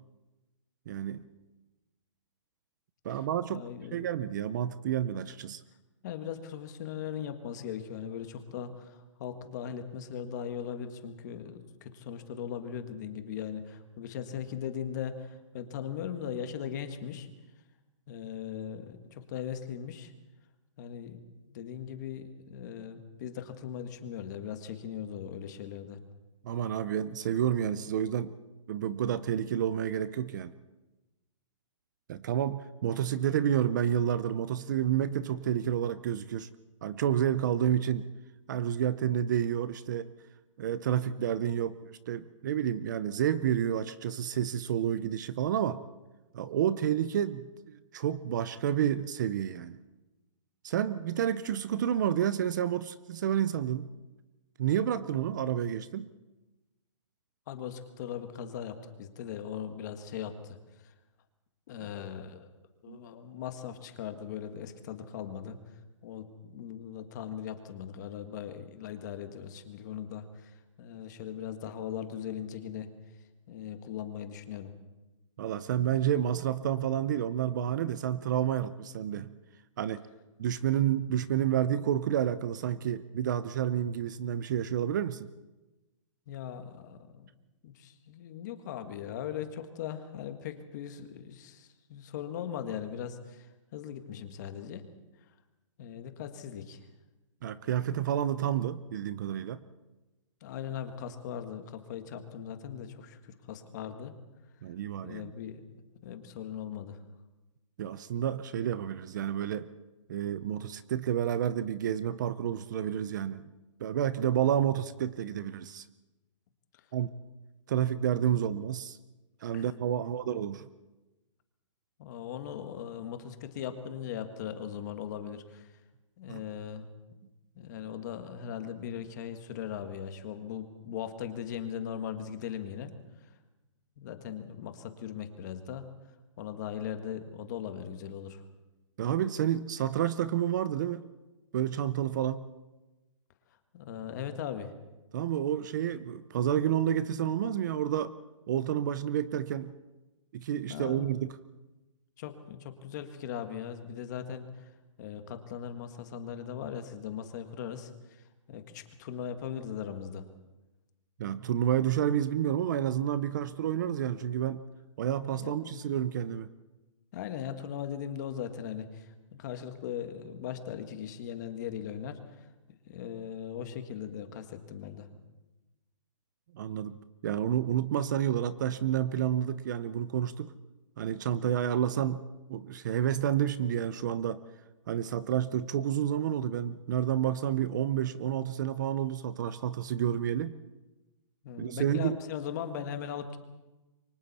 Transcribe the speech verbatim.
Yani bana, bana çok şey Aynen. gelmedi ya, mantıklı gelmedi açıkçası. Yani biraz profesyonellerin yapması gerekiyor. Hani böyle çok da halkı dahil etmeseler daha iyi olabilir. Çünkü kötü sonuçları olabiliyor dediğin gibi. Yani bu geçen seneki dediğinde ben tanımıyorum da yaşı da gençmiş. Ee, çok da hevesliymiş. Yani dediğin gibi e, biz de katılmayı düşünmüyoruz. Ya. Biraz çekiniyoruz o öyle şeylerde. Aman abi, ben seviyorum yani sizi, o yüzden bu bu kadar tehlikeli olmaya gerek yok yani. Ya tamam, motosiklete biniyorum ben yıllardır. Motosiklete binmek de çok tehlikeli olarak gözükür. Hani çok zevk aldığım için, hani rüzgar tenine değiyor işte, e, trafik derdin yok işte, ne bileyim yani, zevk veriyor açıkçası, sesi soluğu gidişi falan, ama ya o tehlike çok başka bir seviye yani. Sen bir tane küçük skuterun vardı ya, seni, sen motosikleti seven insandın. Niye bıraktın onu, arabaya geçtin? Abi o sıkıntıda bir kaza yaptık bizde de o biraz şey yaptı. Ee, masraf çıkardı böyle de eski tadı kalmadı. O da tamir yaptırmadık. Arabayla idare ediyoruz şimdilik onu da e, şöyle biraz daha havalar düzelince yine e, kullanmayı düşünüyorum. Valla sen bence masraftan falan değil, onlar bahane, de sen travma yaratmış sende. Hani düşmenin düşmenin verdiği korkuyla alakalı, sanki bir daha düşer miyim gibisinden bir şey yaşıyor olabilir misin? Ya yok abi ya öyle çok da hani pek bir sorun olmadı yani biraz hızlı gitmişim sadece. E, dikkatsizlik. Ha, kıyafetin falan da tamdı bildiğim kadarıyla. Aynen abi kask vardı. Kafayı çarptım zaten de çok şükür kask vardı. Yani iyi var yani. Ee, bir e, bir sorun olmadı. Ya aslında şey de yapabiliriz yani, böyle e, motosikletle beraber de bir gezme parkuru oluşturabiliriz yani. Be- Belki de balığa motosikletle gidebiliriz. Hem trafik derdimiz olmaz, hem de hava havadar olur. Aa, Onu e, motosikleti yaptırınca yaptı o zaman olabilir. Ee, yani o da herhalde bir iki ay sürer abi ya. Şu bu bu hafta gideceğimize normal biz gidelim yine. Zaten maksat yürümek biraz da. Ona daha ileride o da olabilir, güzel olur. Ya abi, senin satranç takımın vardı değil mi? Böyle çantalı falan. Ee, evet abi. Tamam mı? O şeyi pazar günü onu da getirsen olmaz mı ya? Orada oltanın başını beklerken iki işte Ha, oynardık. Çok çok güzel fikir abi ya. Bir de zaten e, katlanır masa sandalye de var ya sizde masayı kurarız. E, küçük bir turnuva yapabiliriz aramızda. Ya turnuvaya düşer miyiz bilmiyorum, ama en azından birkaç tur oynarız yani. Çünkü ben bayağı Ya, paslanmış hissediyorum kendimi. aynen ya turnuva dediğimde o zaten hani karşılıklı başlar iki kişi yenen diğeriyle oynar. E, o şekilde de kastettim ben de. Anladım. Yani onu unutmazsan iyi olur. Hatta şimdiden planladık yani, bunu konuştuk. Hani çantayı ayarlasan, o şey, heveslendim şimdi yani şu anda. Hani satrançta çok uzun zaman oldu. Ben nereden baksan bir on beş on altı sene falan oldu satranç tahtası görmeyeli. Bir de Hmm, bekle senin abi sen o zaman ben hemen alıp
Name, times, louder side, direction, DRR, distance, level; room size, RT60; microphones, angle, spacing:
voice 1, 0.9-1.2 3.0-3.6 3.9-5.6 26.4-28.3 28.7-30.5 32.1-36.5 36.8-38.1 38.5-40.1 40.6-45.8 46.3-49.8 50.6-53.9 54.6-56.1 62.9-63.0 75.4-79.3 79.8-80.0 80.4-85.3 97.4-99.6 104.6-105.3 107.8-109.7 110.1-113.4 113.8-115.8 116.9-117.1 117.7-119.0 119.4-120.7 126.3-126.4 139.0-141.0 141.5-142.5 145.1-148.1 148.5-149.7 150.3-151.4 161.2-164.6 165.0-166.5 176.5-180.5 181.0-182.2 182.5-184.4 184.9-190.5 191.6-192.2, right 10 dB, 35° right, 15 dB, 0.6 m, -30 dB
voice 2, 3.5-4.0 6.0-17.3 18.1-20.1 20.8-21.2 21.5-26.0 57.5-60.6 60.8-60.9 61.7-62.5 62.8-65.6 66.0-70.5 70.8-72.9 73.5-74.7 86.3-87.3 87.6-93.5 93.7-94.8 95.8-96.8 100.4-104.1 105.0-105.6 106.0-107.0 118.3-118.4 119.5-119.6 120.0-120.1 122.0-125.7 126.2-126.9 127.6-132.9 134.0-135.9 136.4-138.4 143.7-144.7 150.7-151.1 152.2-154.6 155.0-158.2 158.5-160.2 165.3-165.8 167.1-169.1 169.4-172.2 172.9-175.1 191.4-193.4, left 9 dB, 35° left, 8 dB, 1.7 m, -39 dB
28.0 x 24.0 x 4.3 m, 1.1 s
hypercardioid pair, 165°, 17 cm